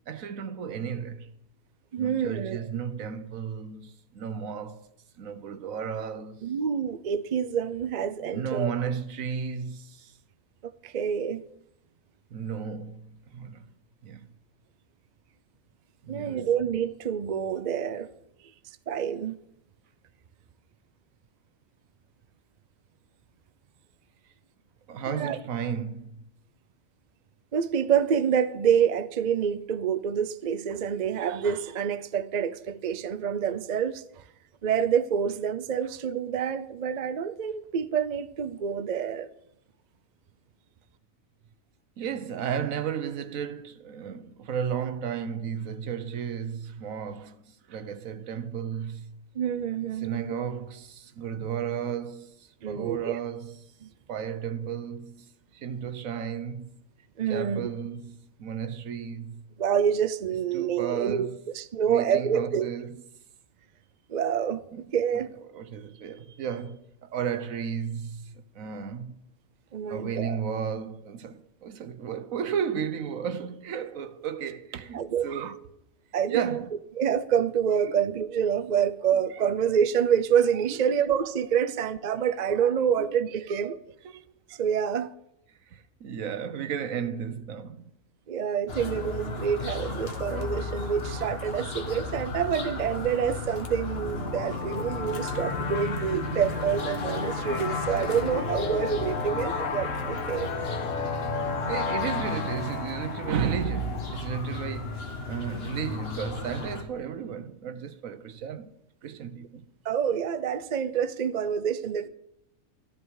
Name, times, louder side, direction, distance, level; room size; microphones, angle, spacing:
voice 1, 0.1-1.3 2.0-4.9 5.2-6.4 8.2-10.2 12.3-13.7 14.0-14.3 16.0-16.5 24.9-26.3 42.0-47.4 47.7-49.2 50.0-53.7 54.1-56.7 57.3-59.5 60.5-61.4 61.9-63.0 64.7-64.8 65.1-65.3 65.5-69.2 69.9-75.7 76.3-76.8 77.9-78.0 79.1-79.2 80.7-80.8 83.0-83.2 84.0-84.1 85.7-87.8 96.3-96.5 101.6-108.7 109.0-109.7, right 7 dB, 75° right, 1.2 m, -34 dB
voice 2, 1.9-2.6 6.4-8.7 10.6-11.4 16.1-18.1 18.9-19.4 25.1-25.4 27.5-34.0 34.6-39.3 49.3-50.3 52.6-53.2 57.2-57.7 59.6-61.3 61.5-62.7 64.1-64.6 64.9-65.3 69.7-70.4 74.9-75.5 76.1-76.6 77.0-83.8 84.6-85.1 88.3-100.5 109.8-112.1, right 8 dB, 50° right, 0.5 m, -27 dB
sound 1, 88.7-106.8, left 3 dB, 45° left, 1.5 m, -35 dB
sound 2, 94.0-104.3, left 4 dB, 65° left, 1.8 m, -33 dB
13.5 x 13.0 x 4.8 m
omnidirectional pair, 1.5 m